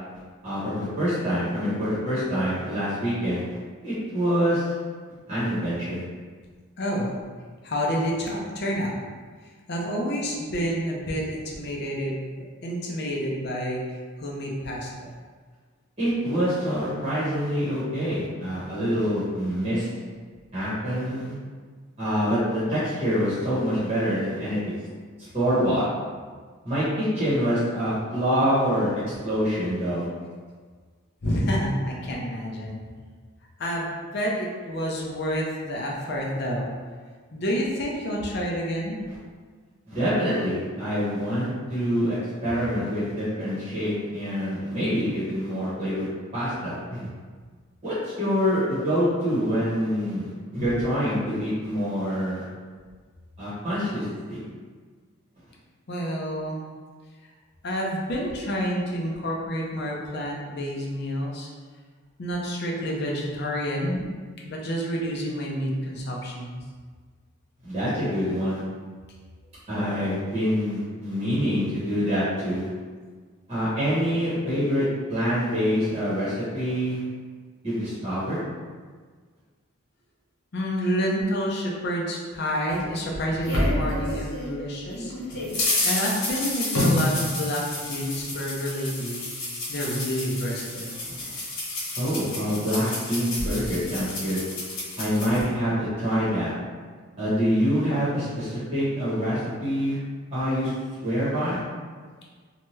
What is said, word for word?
uh, for the first time, I mean, for the first time last weekend, it was an adventure. Oh, how did it tu- turn out? I've always been a bit intimidated intimidated by homemade pasta. It was surprisingly okay. Uh, a little mist happened, uh, but the texture was so much better than anything store bought. My kitchen was a flower explosion, though. I can imagine. I bet it was worth the effort though. Do you think you'll try it again? Definitely, I want to experiment with different shape and maybe even more flavored pasta. What's your go-to when you're trying to eat more uh, consciously? Well, I've been trying to incorporate more plant-based meals, not strictly vegetarian, but just reducing my meat consumptions. That's a good one. I've been meaning to do that too. Uh, any favorite plant-based uh, recipe you've discovered? Mm, lentil shepherd's pie is surprisingly hearty and delicious. And I've been making a lot of black beans burger lately. They're really versatile. Oh, a black bean burger sounds good. I might have to try that. Uh, do you have a specific uh, recipe uh, you swear by?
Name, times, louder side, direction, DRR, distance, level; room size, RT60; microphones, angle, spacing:
voice 1, 0.4-3.4 3.8-4.7 5.3-6.0 16.0-19.9 20.5-21.3 22.0-24.8 25.3-25.8 26.6-28.9 29.2-30.0 39.9-42.2 42.4-46.1 46.3-47.1 47.8-52.4 53.4-54.4 67.6-68.6 69.7-72.7 73.5-77.0 77.6-78.4 91.1-91.2 92.0-94.4 95.0-96.5 97.2-100.0 100.3-100.7 101.0-101.6, equal, 25° right, -11 dB, 1.0 m, -26 dB
voice 2, 6.8-7.2 7.6-8.9 9.7-12.3 12.6-13.8 14.2-15.1 31.2-32.8 33.6-36.7 37.3-39.0 55.9-56.6 57.6-61.5 62.2-64.0 64.5-66.6 80.5-85.1 85.8-89.2 89.7-91.0, equal, 50° left, -2 dB, 0.5 m, -29 dB
sound 1, 82.7-84.5 84.9-95.4, left 1 dB, 85° left, 1.0 m, -29 dB
2.7 x 2.2 x 3.1 m, 1.5 s
head